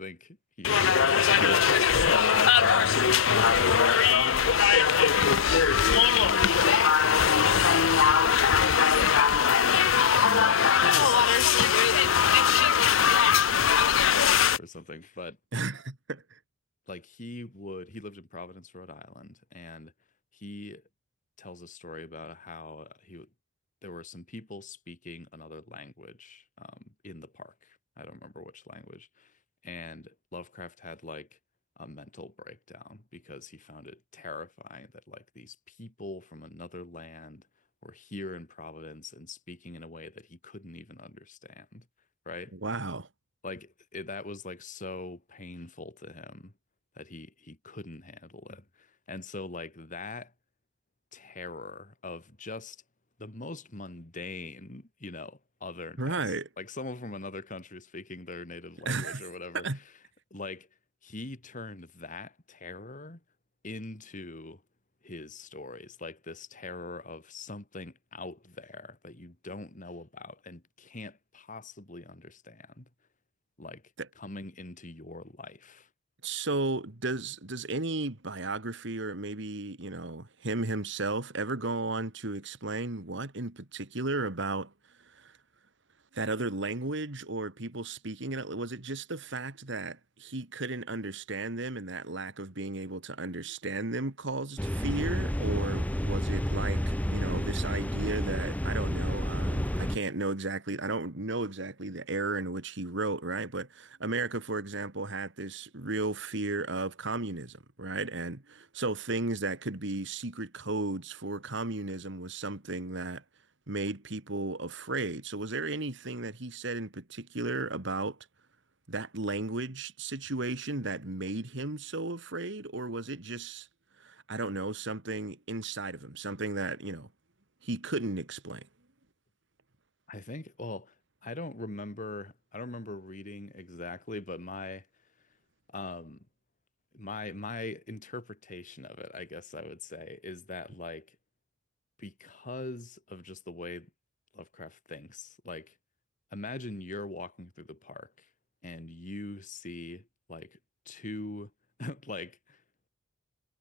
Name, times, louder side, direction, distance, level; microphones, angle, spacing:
voice 1, 0.0-4.6 5.7-9.4 10.1-12.2 12.9-13.9 14.6-15.4 16.9-19.9 20.3-20.8 21.4-23.3 23.8-29.3 29.6-31.4 31.8-37.5 37.8-41.9 42.3-42.5 43.4-46.5 46.9-50.3 51.1-52.8 53.2-56.2 56.6-59.7 60.3-60.7 61.0-63.2 63.6-64.6 65.0-72.9 73.6-73.8 74.2-75.9 130.1-130.9 131.2-134.9 135.7-136.3 136.9-141.2 142.0-143.9 144.3-145.7 146.3-148.3 148.6-150.6 150.9-151.5 151.8-152.6, left 2 dB, 40° left, 2.7 m, -42 dB
sound 1, 0.6-14.6, left 7 dB, 80° left, 0.7 m, -21 dB
voice 2, 1.3-1.7 15.5-16.4 42.5-43.1 56.0-56.5 58.9-59.2 59.6-59.8 74.0-74.1 76.2-84.7 85.1-85.3 86.1-113.2 113.7-118.2 118.9-123.7 124.0-127.1 127.6-128.7, right 2 dB, 65° right, 2.3 m, -34 dB
sound 2, 94.6-100.0, equal, 10° left, 1.2 m, -30 dB
head